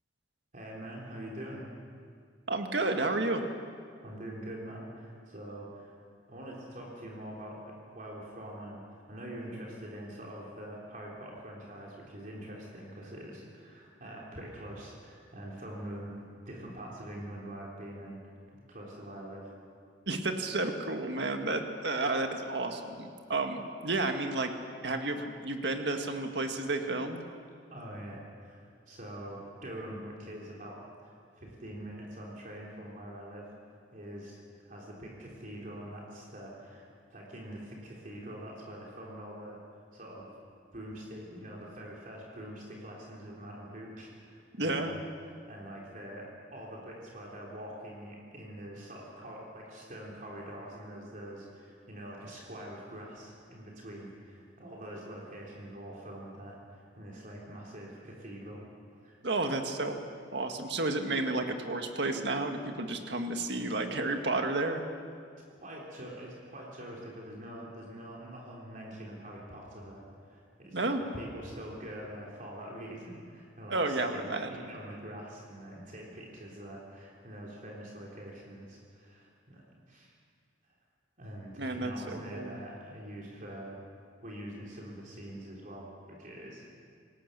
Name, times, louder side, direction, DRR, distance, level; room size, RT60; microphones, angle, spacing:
voice 1, 0.5-1.6 4.0-6.0 6.3-16.2 16.5-18.2 18.7-19.5 27.7-33.5 33.9-39.6 39.9-40.3 40.7-58.6 59.0-59.2 65.6-80.2 81.2-83.8 84.2-86.6, right 1 dB, 45° right, -3 dB, 3.7 m, -44 dB
voice 2, 2.5-3.4 20.1-24.5 24.8-27.2 44.6-45.0 59.2-60.0 60.3-64.8 70.7-71.0 73.7-74.5 81.6-82.5, right 2 dB, 65° right, 5 dB, 1.9 m, -31 dB
26.5 x 18.0 x 6.9 m, 2.2 s
head